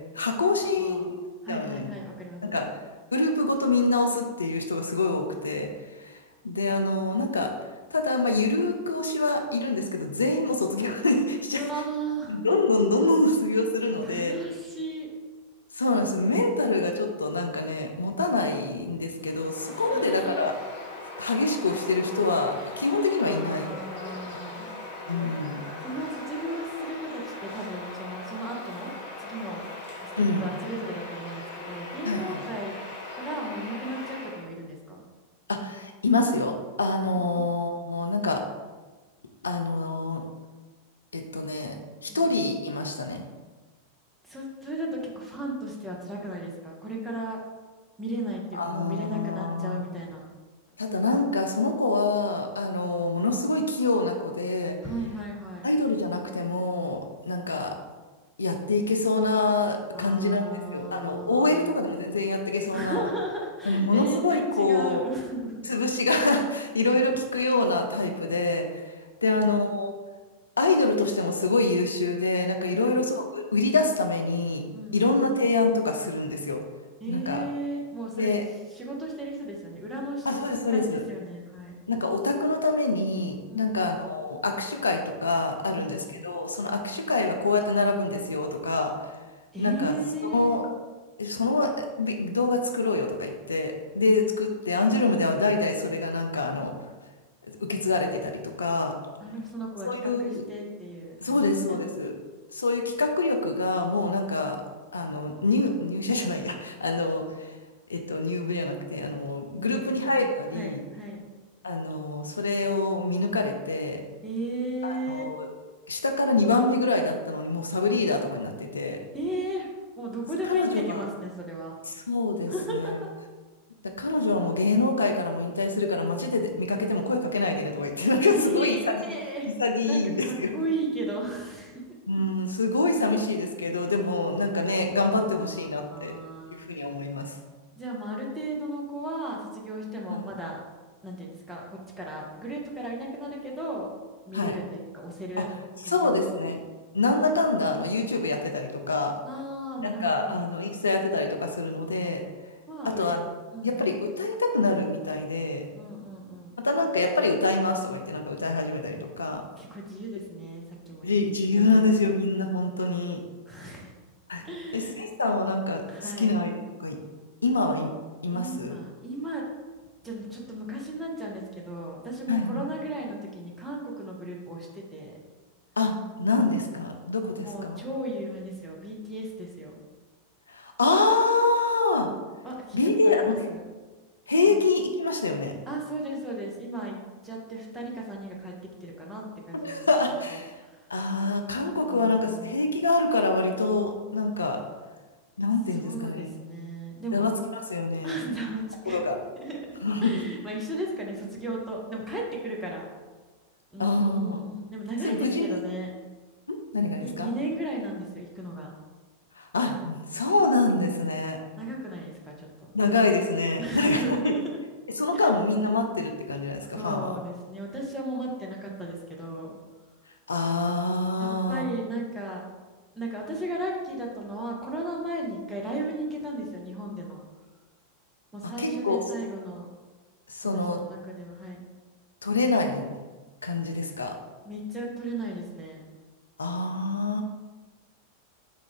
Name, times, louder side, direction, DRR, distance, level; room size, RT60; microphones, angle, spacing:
voice 1, 0.1-1.9 2.4-2.7 3.1-5.7 6.0-6.2 6.4-7.5 7.9-11.6 12.3-14.3 15.7-20.5 21.2-23.6 24.3-24.4 25.1-25.6 30.2-30.5 32.1-32.4 35.5-36.5 36.8-38.4 39.4-40.2 41.1-41.8 42.0-43.2 48.5-49.9 50.8-54.8 55.6-57.0 57.3-57.7 58.4-60.4 60.7-63.1 63.7-65.0 65.7-68.9 69.2-69.9 70.6-74.6 74.9-76.6 77.1-77.5 78.1-78.4 80.3-81.0 81.9-88.9 89.6-89.9 90.3-90.7 91.2-91.7 92.0-96.7 97.5-98.9 99.8-100.4 101.2-102.1 102.5-104.6 104.9-107.5 107.9-110.8 111.6-114.0 114.8-115.5 115.9-119.0 120.5-121.0 122.1-123.0 123.8-128.8 129.6-130.5 132.1-136.1 136.5-137.4 140.1-140.2 144.3-144.6 145.4-145.5 145.8-146.6 146.9-149.1 149.8-152.2 153.0-153.2 153.6-155.6 156.6-159.4 161.0-163.2 164.3-164.4 164.7-167.0 167.4-167.9 168.2-168.8 172.3-172.6 175.8-177.8 180.5-182.1 182.7-183.5 184.3-185.5 189.6-190.5 190.9-194.6 195.4-196.3 197.1-197.3 197.7-198.2 198.9-199.2 199.8-200.2 203.8-204.4 205.0-205.6 206.5-207.3 209.4-211.4 212.7-214.3 214.9-217.2 220.3-221.6 228.4-229.0 230.3-230.8 232.2-232.9 233.4-234.1 236.4-237.2, left 3 dB, 75° left, 5 dB, 0.3 m, -26 dB
voice 2, 0.8-1.1 1.4-2.7 11.5-12.4 14.0-15.1 19.9-20.4 23.2-24.7 25.8-28.9 29.2-29.6 30.0-32.8 33.1-35.0 37.1-37.4 42.1-42.3 44.2-47.4 48.0-50.2 54.8-55.7 59.9-61.8 62.7-65.7 69.2-69.4 72.7-73.0 74.7-75.1 77.0-78.4 78.7-80.3 80.7-81.8 83.5-83.9 85.7-86.0 89.5-90.5 99.2-101.4 101.7-101.8 109.5-110.2 110.5-111.2 114.2-115.2 119.1-119.7 119.9-121.8 122.5-123.1 128.3-129.5 129.9-132.0 135.2-136.6 137.8-140.6 141.0-143.9 144.3-145.5 145.9-146.5 149.2-150.8 152.7-153.1 153.5-154.0 155.7-156.6 159.6-161.2 161.7-162.1 163.5-163.9 164.4-165.1 165.9-166.3 168.3-169.4 170.0-175.1 177.4-179.8 182.4-183.6 184.5-184.6 185.7-187.0 187.2-188.6 188.8-189.9 190.3-190.8 191.6-192.5 195.8-197.3 198.0-199.0 199.4-202.8 203.7-205.9 207.0-208.7 211.5-212.7 213.6-214.5 215.1-215.3 216.7-219.6 221.2-222.4 222.9-227.2 228.3-229.7 230.5-231.6 234.4-235.8 237.1-237.2, right 1 dB, 10° right, -3 dB, 0.7 m, -35 dB
Bird vocalization bird call bird song, 19.2-34.5, left 2 dB, 50° left, 0.9 m, -39 dB
3.7 x 2.3 x 3.4 m, 1.3 s
figure-of-eight pair, 90°, 0 cm